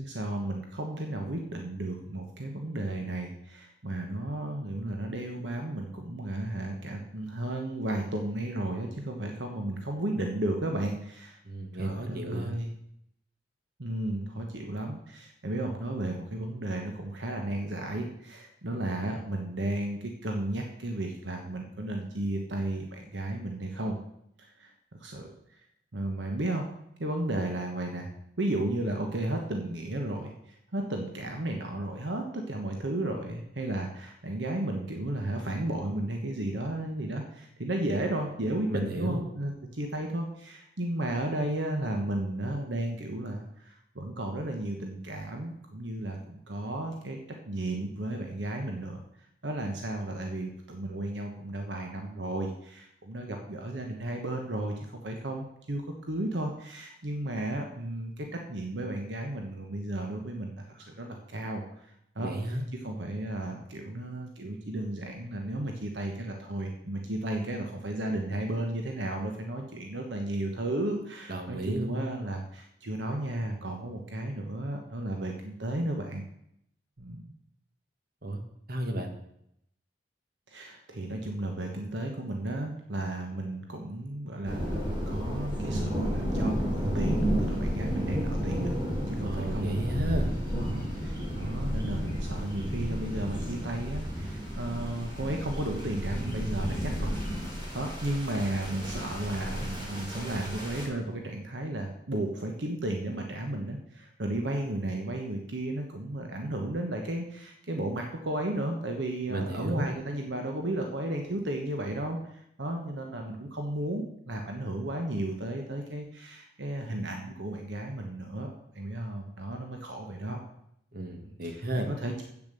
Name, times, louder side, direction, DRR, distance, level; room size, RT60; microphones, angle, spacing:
voice 1, 0.0-11.4 11.7-12.7 13.8-24.0 24.4-25.3 25.9-26.6 27.0-28.1 28.4-47.2 47.5-55.8 56.1-61.9 62.1-76.2 77.0-77.3 80.5-88.8 89.1-89.8 90.5-97.1 97.7-118.5 118.7-120.5 121.2-122.2, right 1 dB, 75° right, 2 dB, 1.2 m, -34 dB
voice 2, 11.4-12.5 38.7-39.3 62.2-62.7 71.3-72.0 78.2-78.4 78.7-79.1 89.2-90.3 109.3-109.9 120.9-121.9, right 1 dB, 60° right, 5 dB, 1.6 m, -33 dB
sound 1, 84.4-100.9, equal, 25° right, 3.0 m, -32 dB
8.2 x 7.2 x 6.8 m, 0.75 s
head